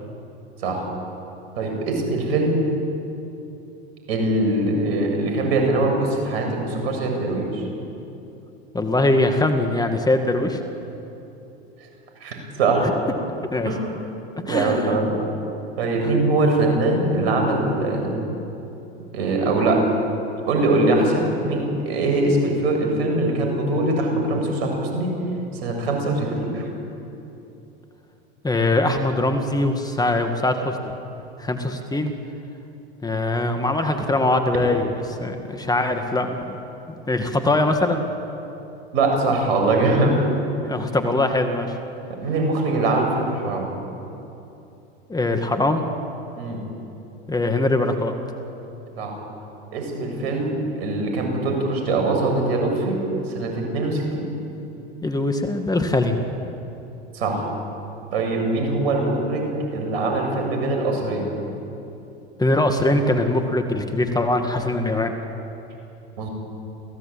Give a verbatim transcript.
صح. طيب اسم الفيلم ال اللي كان بيتناول قصة حياة الموسيقار سيد درويش؟ والله يخمن يعني سيد درويش. صح. ماشي. يلا. طيب مين هو الفنان اللي عمل آه، أو لأ، قول لي قول لي أحسن، مين إيه اسم الف- الفيلم اللي كان بطولة أحمد رمزي وسعاد حسني سنة خمسة وستين؟ آه، احمد رمزي وسع- وسعاد حسني خمسة وستين. آه، هم عملوا حاجات كتير مع بعض باين، بس آه، مش عارف، لا. الخطايا مثلا. لا صح والله جامد. آه، طب والله حلو، ماشي. مين المخرج اللي عمل فيلم الحرام؟ آه، الحرام. مم. آه، هنري بركات. صح. اسم الفيلم اللي كان بطولته رشدي أباظة ونادية لطفي سنة اتنين وستين؟ الوسادة الخليل. صح. طيب مين هو المخرج اللي عمل فيلم بين القصرين؟ بين القصرين كان المخرج الكبير طبعا حسن الإمام. مظبوط.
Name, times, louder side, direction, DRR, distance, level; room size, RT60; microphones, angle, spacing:
voice 1, 1.6-2.6 4.1-7.7 11.8-11.9 12.2-13.1 13.6-13.9 14.3-15.2 15.8-18.2 19.1-19.8 20.5-25.1 25.5-26.7 38.9-40.1 42.2-43.7 46.4-46.6 49.0-49.1 49.7-53.0 53.3-54.3 57.1-57.4 58.1-61.3 66.2-66.3, right 2 dB, 75° right, 2 dB, 7.6 m, -22 dB
voice 2, 8.7-10.6 13.5-13.7 14.5-15.0 28.4-30.8 31.4-32.1 33.0-36.6 37.1-38.0 40.6-41.7 45.1-45.9 47.3-48.1 55.0-56.2 62.4-65.1, left 2 dB, 10° left, 6 dB, 2.2 m, -22 dB
28.5 x 17.0 x 8.9 m, 2.9 s
hypercardioid pair, 95°, 31 cm